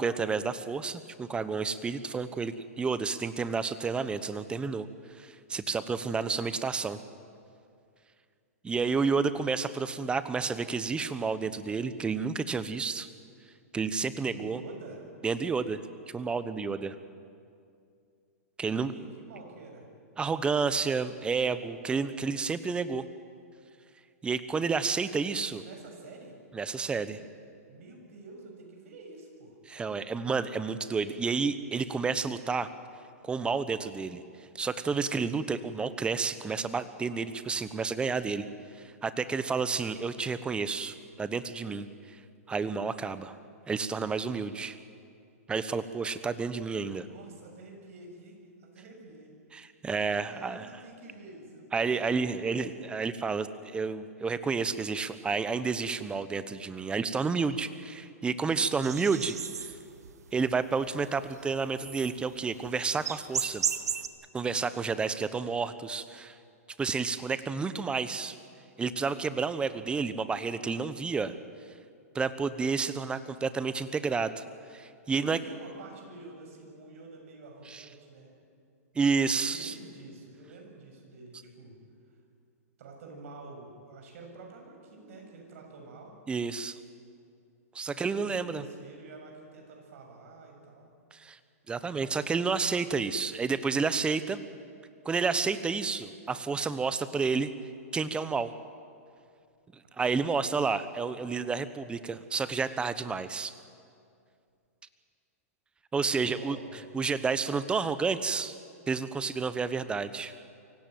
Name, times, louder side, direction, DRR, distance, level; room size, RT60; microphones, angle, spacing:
voice 1, 0.0-4.9 5.1-7.0 8.6-13.1 13.7-14.6 15.2-15.8 16.1-16.9 18.6-18.9 20.2-23.1 24.2-25.6 26.5-27.2 29.7-32.7 33.2-34.2 34.5-38.4 38.7-42.2 42.5-43.4 43.7-44.8 45.5-47.1 49.5-50.7 51.7-59.7 60.3-63.6 64.3-66.4 66.8-68.4 68.8-71.3 72.1-74.4 74.7-75.4 77.7-77.8 78.9-79.8 86.3-86.8 87.7-88.6 91.1-91.4 91.7-94.4 95.0-97.5 97.9-98.5 100.0-103.5 105.9-106.6 106.9-108.6 108.9-110.3, right 5 dB, 10° right, 13 dB, 1.0 m, -30 dB
voice 2, 14.2-15.0 18.7-19.8 25.4-26.4 27.7-29.6 47.0-49.3 50.3-51.7 51.9-52.9 75.1-78.3 79.4-81.8 82.8-86.1 87.9-90.9 106.1-106.8, right 3 dB, 60° right, 2 dB, 7.1 m, -48 dB
sound 1, 58.8-64.1, right 7 dB, 85° right, 1.3 m, -35 dB
24.0 x 16.5 x 9.3 m, 2.4 s
hypercardioid pair, 130°, 8 cm